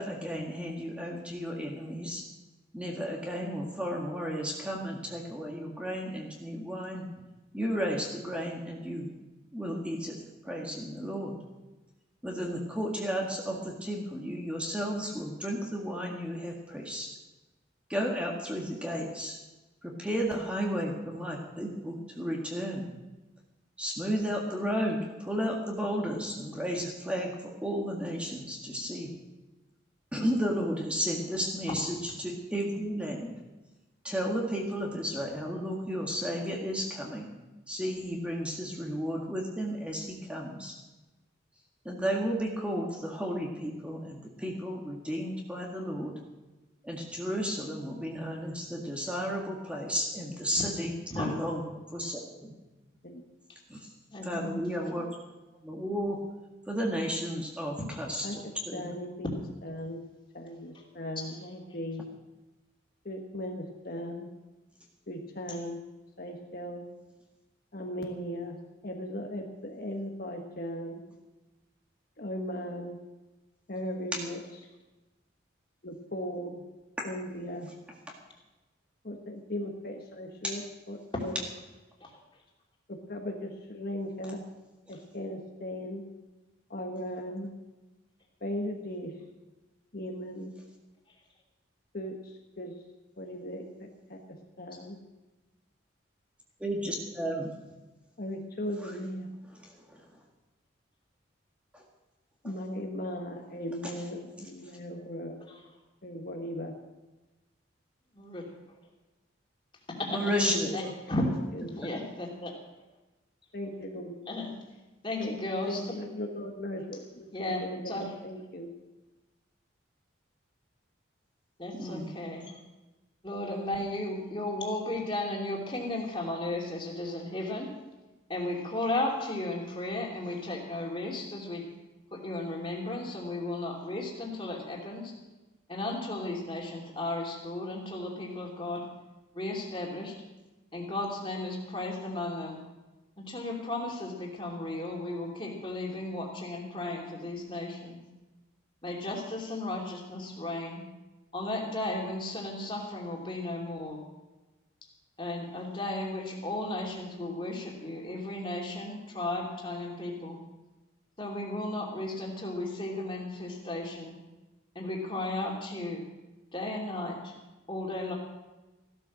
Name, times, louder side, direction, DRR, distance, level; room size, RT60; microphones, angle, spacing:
voice 1, 0.0-2.2 2.7-7.0 7.5-9.1 9.5-10.2 10.4-11.4 12.2-17.1 17.9-19.4 19.8-22.9 23.8-27.3 27.6-29.1 30.1-33.3 34.0-37.3 37.7-40.7 41.8-46.1 46.8-51.6 51.9-52.5 53.7-53.8 54.2-55.1 55.6-56.2 56.7-58.4 58.7-58.9 77.0-77.1 80.4-80.5 96.6-97.5 110.1-110.7 121.8-122.1, equal, 5° right, -1 dB, 1.7 m, -33 dB
voice 2, 54.1-55.0 57.8-57.9 82.0-82.1 105.5-105.6 108.2-108.4 109.9-110.3 110.7-110.8 111.1-111.2 111.8-112.5 114.3-114.5 115.0-115.8 117.3-117.6 117.9-118.0 121.6-122.5 123.2-127.7 128.3-131.6 132.1-135.1 135.7-138.8 139.3-140.1 140.7-142.6 143.2-148.0 148.8-150.8 151.3-154.0 155.2-160.4 161.2-164.1 164.7-166.0 166.5-167.3 167.7-168.1, left 2 dB, 25° left, -1 dB, 2.9 m, -35 dB
voice 3, 58.2-59.3 59.6-60.0 60.3-62.1 63.0-64.3 65.1-65.8 66.2-66.8 67.7-71.0 72.2-73.0 73.7-74.6 75.8-76.6 77.0-77.7 79.0-81.4 82.9-84.4 84.9-86.0 86.7-87.5 88.4-89.1 89.9-90.5 91.9-92.7 93.2-95.0 98.2-99.3 102.4-105.5 106.0-106.7 110.4-110.9 111.2-111.8 113.5-114.1 115.2-115.3 115.7-118.7, equal, 50° left, 1 dB, 1.4 m, -38 dB
16.0 x 12.5 x 6.2 m, 1.1 s
head